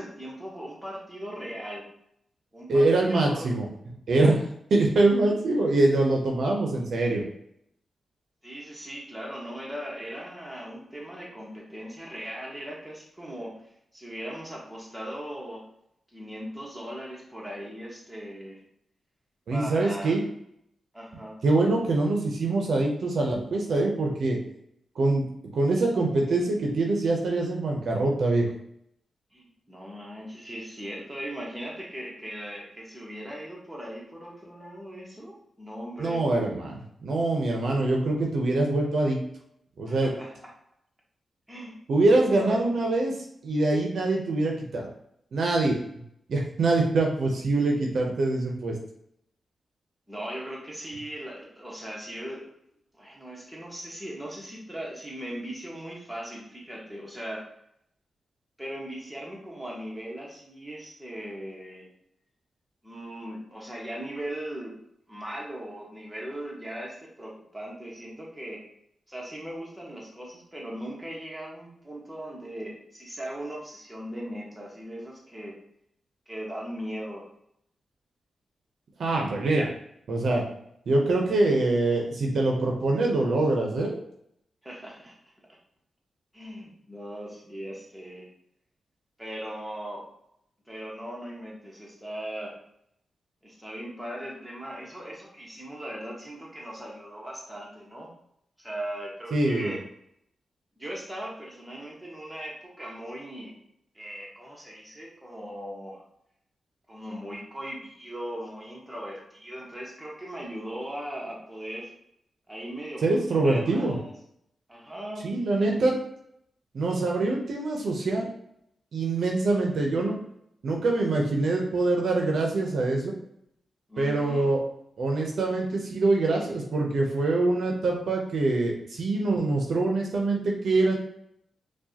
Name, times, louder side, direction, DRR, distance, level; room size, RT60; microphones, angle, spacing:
voice 1, 0.0-1.9 2.5-3.5 8.4-15.7 16.1-18.6 19.5-20.2 20.9-21.4 29.3-36.2 39.8-40.5 41.5-41.8 42.1-42.6 50.1-52.5 52.9-57.5 58.6-61.9 62.8-64.8 65.1-68.6 69.1-75.5 76.3-77.3 84.6-85.2 86.3-88.3 89.2-90.1 90.7-92.6 93.4-98.1 98.6-99.8 100.8-103.5 103.9-106.0 106.9-111.9 112.5-114.1 114.7-115.3 115.6-115.8 123.9-124.6, equal, 10° right, -3 dB, 1.3 m, -39 dB
voice 2, 2.7-3.7 4.1-4.4 4.7-7.2 19.5-20.2 21.4-24.4 25.0-25.2 25.5-28.5 36.0-39.2 39.8-40.1 41.9-43.1 43.4-44.9 45.3-45.8 46.3-48.8 79.0-79.7 80.1-80.4 80.9-84.0 99.3-99.8 113.0-114.0 115.2-116.0 116.7-118.3 118.9-120.2 120.6-123.1 124.0-124.6 125.0-130.9, right 2 dB, 70° right, 0 dB, 0.7 m, -24 dB
4.5 x 2.4 x 2.9 m, 0.74 s
cardioid pair, 75°, 0 cm